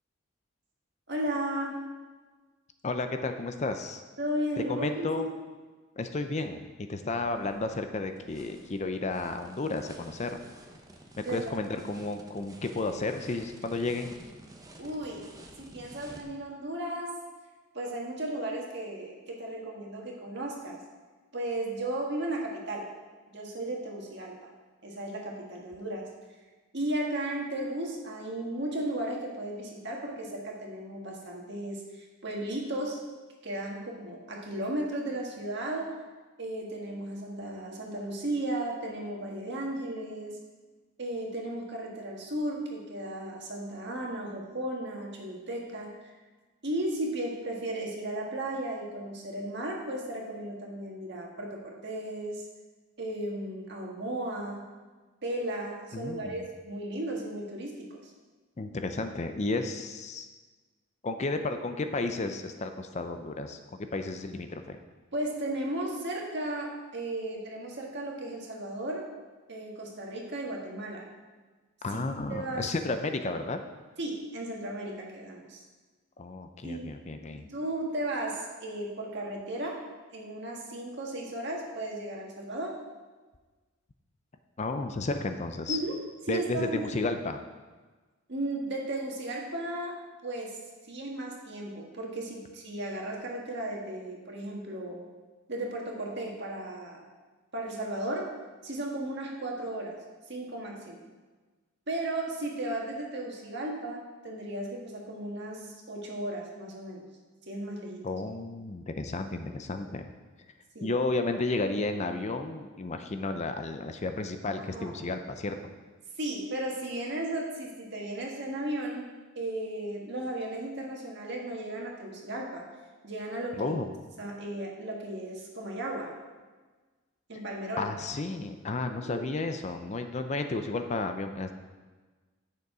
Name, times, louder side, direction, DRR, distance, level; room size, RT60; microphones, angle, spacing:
voice 1, 1.1-1.9 4.2-5.3 11.2-11.4 14.8-15.2 15.6-17.2 17.7-20.8 21.3-22.9 23.3-24.3 24.8-26.1 26.7-33.0 33.4-36.0 36.4-40.4 41.0-45.9 46.6-52.4 53.0-54.7 55.2-58.1 65.1-69.1 69.5-71.1 71.9-72.0 72.3-72.7 74.0-75.6 76.6-76.9 77.5-79.8 80.1-82.8 85.7-86.0 86.3-86.8 88.3-90.6 90.9-95.1 95.5-97.0 97.5-98.3 98.6-100.0 100.3-101.0 101.9-104.0 104.2-107.0 107.5-108.0 109.4-109.5 110.7-111.0 114.6-115.0 116.2-119.1 119.3-122.7 123.0-123.8 124.2-126.1 127.3-127.9 129.1-129.2, right 1 dB, 55° right, -1 dB, 1.7 m, -35 dB
voice 2, 2.8-4.0 4.7-5.3 6.0-10.4 11.3-14.1 55.9-56.5 58.6-60.3 61.0-64.8 71.8-73.6 76.2-77.5 84.6-85.8 86.3-87.4 108.0-110.1 110.8-115.6 123.5-123.9 127.8-131.5, left 3 dB, 35° left, 7 dB, 0.5 m, -32 dB
sound 1, 7.1-16.2, right 1 dB, 15° right, 0.8 m, -51 dB
9.1 x 6.8 x 4.9 m, 1.3 s
head